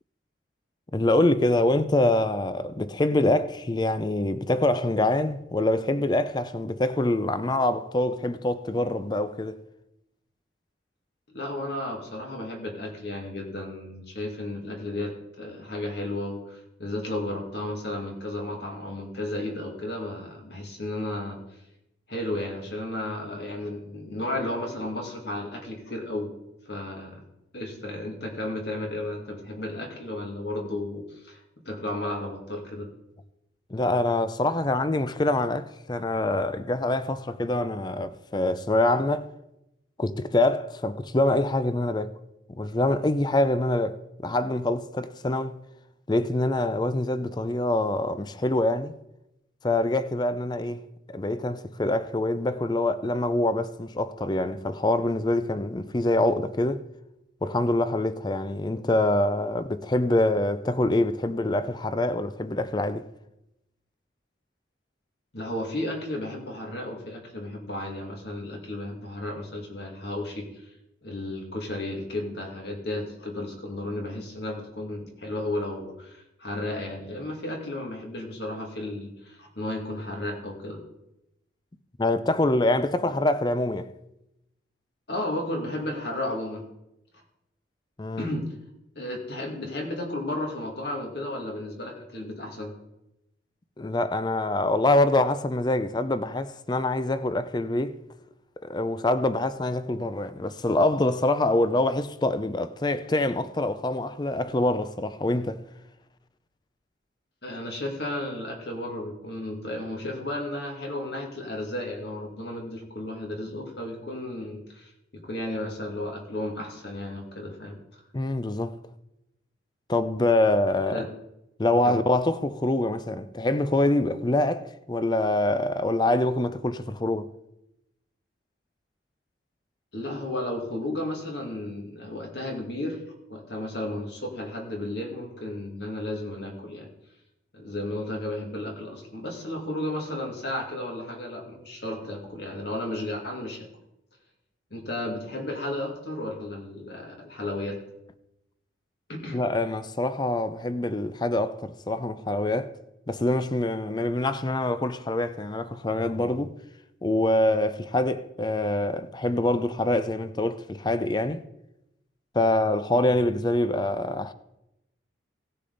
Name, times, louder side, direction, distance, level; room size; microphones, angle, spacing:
voice 1, 0.9-9.6 33.7-39.3 40.0-42.1 42.5-45.6 46.1-48.9 49.6-50.8 51.1-56.8 57.4-63.1 82.0-83.9 88.0-88.3 93.8-98.0 98.6-105.6 118.1-118.8 119.9-121.1 121.6-127.3 149.3-152.7 153.1-156.5 157.0-161.4 162.3-164.3, left 1 dB, 20° left, 0.4 m, -25 dB
voice 2, 11.3-21.6 22.1-26.3 26.7-27.2 27.5-31.4 31.7-32.9 65.3-70.7 71.0-80.8 83.0-83.2 85.1-86.7 88.2-88.5 89.0-92.7 107.4-114.9 115.2-117.8 120.9-121.1 121.8-122.0 129.9-133.0 133.3-136.9 137.5-143.7 144.7-147.8 149.1-149.4 162.9-163.0, left 1 dB, 60° left, 2.2 m, -33 dB
17.0 x 6.7 x 4.0 m
head